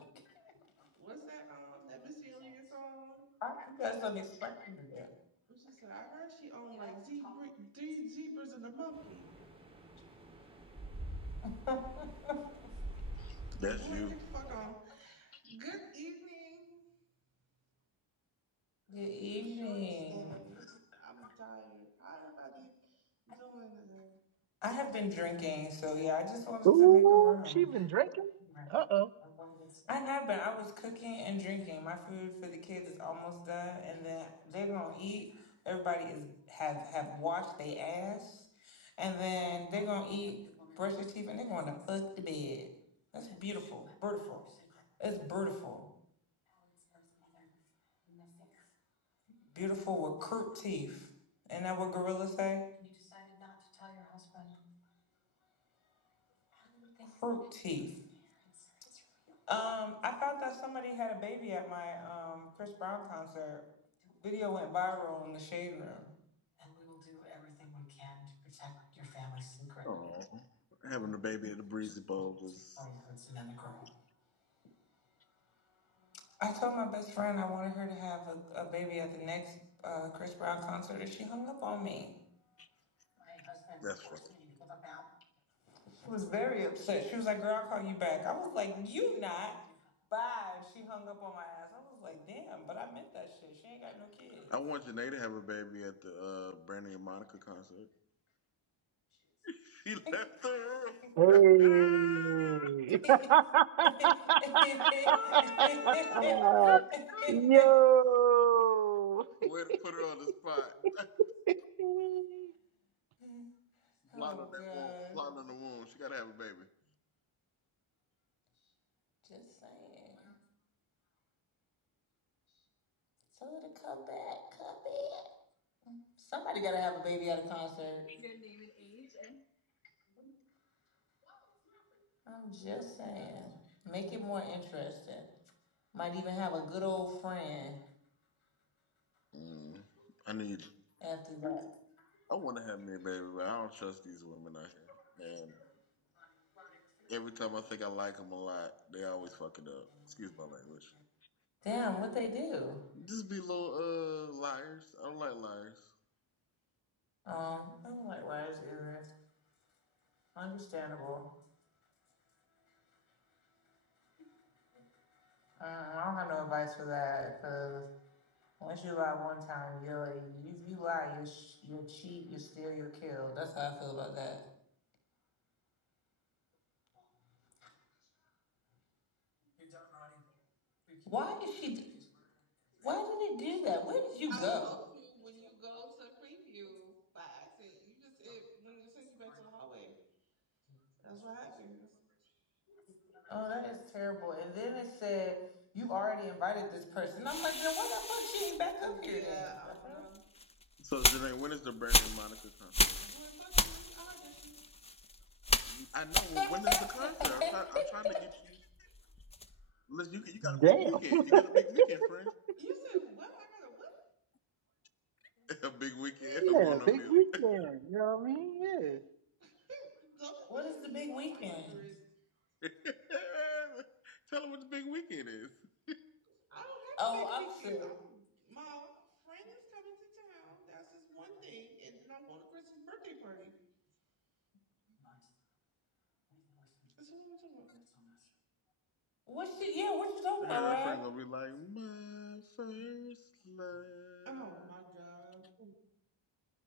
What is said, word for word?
What's that? Um, that Missy song? I got something exciting to do. What's she said? I heard she owned like zebra, three zebras and a monkey. That's you. Fuck on. Good evening. Good evening. I'm tired. How everybody doing today? I have been drinking, so yeah, I just wanted Ooh, to make a room. She been drinking? Uh-oh. I have been. I was cooking and drinking. My food for the kids is almost done, and then they're gonna eat. Everybody is have have washed their ass, and then they're gonna eat, brush their teeth, and they're going to fuck the bed. That's beautiful, beautiful. It's beautiful, beautiful with curt teeth. Isn't that what gorillas say? You decided not to tell your husband. Curt teeth. Um, I found out somebody had a baby at my um, Chris Brown concert. Video went viral in the shade room. And we will do everything we can to protect your family's secret. Oh, having a baby at the Breezy Bowl was. I told my best friend I wanted her to have a, a baby at the next uh, Chris Brown concert, and she hung up on me. My husband That's forced me to give him out. She was very upset. She was like, girl, I'll call you back. I was like, you not. Bye. She hung up on my ass. I was like, damn, but I meant that shit. She ain't got no kids. I want Janae to have a baby at the uh, Brandy and Monica concert. She left the room. Hey. Yo. Way to put her on the spot. Blot oh, on that wound. Blot on the wound. She gotta have a baby. Just saying. Tell her to come back. Come back. Somebody gotta have a baby at a concert. Their name and age. And... I'm just saying. Make it more interesting. Might even have a good old friend. Mm, I need. After that. I want to have me a baby, but I don't trust these women out here. And every time I think I like them a lot, they always fuck it up. Excuse my language. Damn, what they do? Just be little uh, liars. I don't like liars. Um, I don't like liars either. Understandable. Um, I don't have no advice for that, because once you lie one time, you're like, if you lie, you you cheat, you steal, you kill. That's how I feel about that. Why did she? Why did it do that? Where did you go? You when you go to preview by accident, you just it when it sends you back to the hallway. That's what happens. Oh, that is terrible. And then it said you already invited this person. I'm like, then why the fuck she ain't back up here? Yeah. Uh-huh. So, Janae, when is the Brandy and Monica concert? I know. When is the concert? I'm, try, I'm trying to get you. Listen, you, you got a big Damn. weekend. You got a big weekend, friend. You said what? I got a what? A big weekend. Yeah, a big weekend. You know what I mean? Yeah. What is the big weekend? Tell them what the big weekend is. I don't have oh, I'm sure. My friend is coming to town. That's just one thing. And then I'm going to Chris's birthday party. That's what I'm talking about. What shit? Yeah, what you talking about? My friend gonna be like, my first love. Oh my God.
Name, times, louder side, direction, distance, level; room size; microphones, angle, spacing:
voice 1, 1.0-3.3 5.5-9.3 13.6-16.8 19.1-20.7 21.0-24.2 184.3-189.9 191.0-191.9 192.2-192.3 198.8-200.2 203.0-204.6 207.3-207.5 207.7-207.8 208.8-208.9 212.6-213.9 216.2-217.2 219.4-222.0 226.5-228.1 228.4-233.5 237.0-237.7 244.2-245.7, right 3 dB, 30° right, 7.5 m, -49 dB
voice 2, 3.4-5.1 6.8-6.9 7.2-7.3 11.4-12.7 18.9-21.0 23.3-23.4 24.6-27.9 28.5-28.7 29.2-42.7 43.1-45.9 46.9-47.5 48.1-48.3 48.5-48.6 49.5-51.1 51.5-54.6 56.5-56.7 57.0-58.0 58.9-59.0 59.3-63.6 64.0-66.1 66.6-68.3 68.5-69.9 72.8-73.9 76.4-79.6 79.8-82.1 83.2-84.2 84.4-85.0 85.7-89.6 90.1-94.5 100.1-100.2 103.0-103.2 104.0-104.1 104.4-105.3 105.6-106.3 106.6-106.7 107.2-107.7 113.2-113.5 114.1-115.2 119.3-120.3 123.4-125.3 125.9-128.0 128.8-128.9 130.2-130.3 131.3-131.4 132.2-133.5 133.8-135.3 135.9-137.8 141.0-141.6 146.2-146.3 146.6-147.1 150.2-150.3 151.6-152.8 157.2-159.1 160.3-161.2 164.7-164.8 165.6-167.9 168.6-174.4 179.7-180.2 180.9-181.8 182.8-184.7 189.2-189.4 192.7-192.8 193.1-195.4 195.7-200.0 206.3-207.1 207.4-208.1 220.5-221.8 227.0-227.9 235.0-235.1 238.0-238.1 239.3-241.0, left 4 dB, 75° left, 6.9 m, -39 dB
sound 1, 8.9-14.7, right 1 dB, 10° right, 7.1 m, -46 dB
voice 3, 13.2-14.1 15.3-15.6 69.8-70.5 70.8-72.8 73.8-73.9 82.6-82.7 83.8-84.3 93.9-94.0 94.5-97.9 99.4-103.0 104.8-107.3 109.4-111.1 114.1-116.7 128.1-129.4 139.3-139.9 140.2-140.7 142.3-144.9 145.2-145.5 147.1-149.9 150.2-150.9 152.9-155.9 200.8-203.0 205.7-208.1 209.9-212.3 215.5-217.4 222.6-225.5 225.9-226.0 240.4-244.7, left 4 dB, 30° left, 1.6 m, -42 dB
voice 4, 26.6-28.3 28.7-29.1 101.2-106.8 107.3-109.2 111.8-112.5 210.6-211.4 216.4-219.0, right 12 dB, 80° right, 1.1 m, -26 dB
sound 2, 197.3-199.5 200.1-207.8 208.1-209.7, left 2 dB, 10° left, 1.0 m, -35 dB
29.0 x 22.0 x 5.0 m
wide cardioid pair, 135°, 48 cm